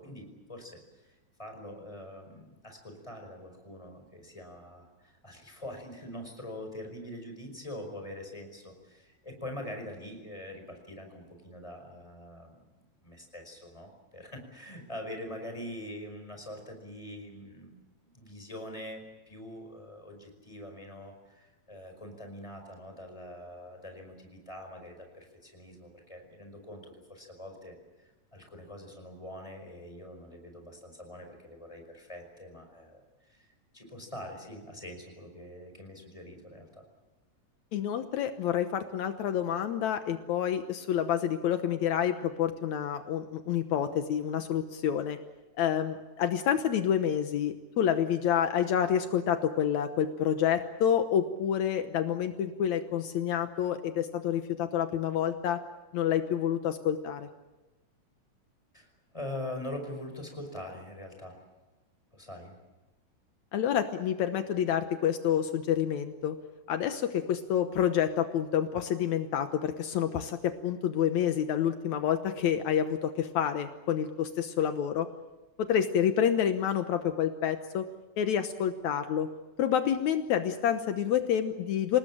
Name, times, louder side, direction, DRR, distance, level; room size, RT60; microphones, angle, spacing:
voice 1, 0.0-12.7 13.0-36.8 58.7-61.4 62.1-62.6, left 1 dB, 10° left, 4 dB, 5.2 m, -44 dB
voice 2, 37.7-45.2 45.6-55.6 55.9-57.3 63.5-66.4 66.7-75.1 75.6-77.9 78.2-79.3 79.6-82.0, left 9 dB, 75° left, 8 dB, 2.4 m, -28 dB
28.0 x 19.0 x 8.7 m, 1.1 s
omnidirectional pair, 3.3 m